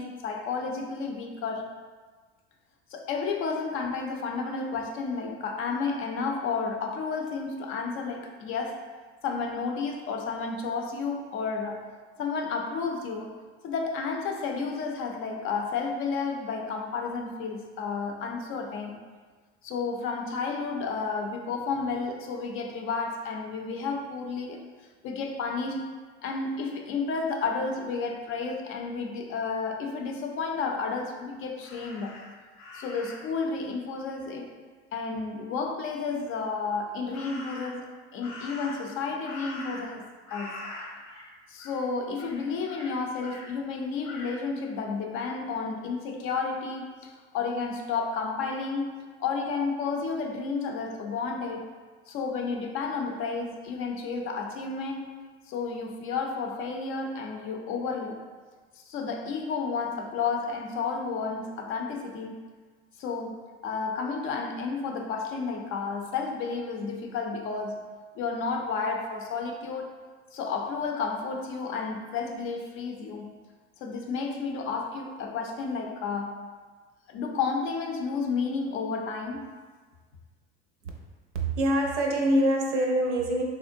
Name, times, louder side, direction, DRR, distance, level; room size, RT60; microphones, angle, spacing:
voice 1, 0.0-1.7 2.9-8.8 9.2-11.9 12.2-13.4 13.6-19.0 19.6-24.6 25.0-25.8 26.2-32.2 32.7-34.5 34.9-37.9 38.1-40.6 41.5-51.7 52.1-55.1 55.5-58.2 58.8-62.4 63.0-63.4 63.6-67.9 68.1-69.9 70.3-73.3 73.8-76.4 77.1-79.5, left 4 dB, 40° left, 3 dB, 0.4 m, -31 dB
Crow, 31.6-33.4 37.1-37.9 38.2-40.0 40.3-41.3 41.6-41.9 42.2-43.5 44.0-44.4, left 2 dB, 85° left, 0.7 m, -43 dB
voice 2, 81.3-83.4, right 1 dB, 90° right, 1 dB, 0.6 m, -24 dB
3.5 x 2.1 x 2.5 m, 1.4 s
hypercardioid pair, 80°, 34 cm